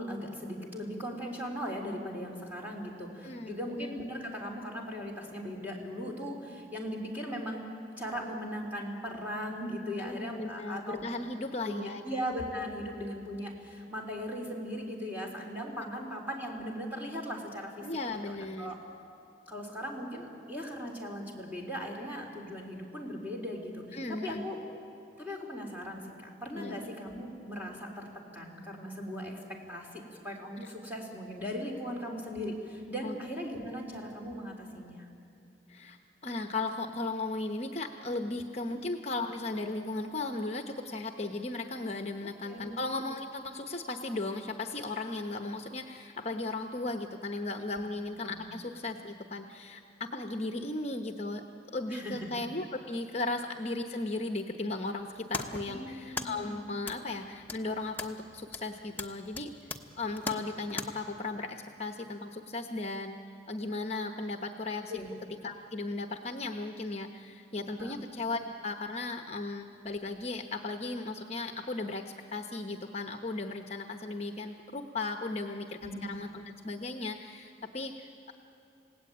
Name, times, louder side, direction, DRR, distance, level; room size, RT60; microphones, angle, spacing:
voice 1, 0.0-7.7 8.0-11.1 11.6-18.7 19.5-24.6 25.2-28.1 28.3-29.3 29.7-35.1 38.7-38.8 42.4-42.7 48.3-48.5 51.9-52.3 55.7-56.7 64.9-65.1 67.8-68.0 75.8-76.1, equal, 10° right, -1 dB, 3.8 m, -38 dB
voice 2, 3.2-3.8 10.0-12.0 17.8-18.8 23.9-24.5 26.5-26.7 30.6-30.7 33.0-33.2 35.7-36.0 36.2-51.4 51.7-59.5 60.0-63.2 63.5-64.9 65.4-78.3, left 2 dB, 35° left, 5 dB, 0.9 m, -36 dB
sound 1, 55.0-60.9, left 3 dB, 10° left, 1.1 m, -41 dB
29.5 x 18.0 x 8.7 m, 2.8 s
head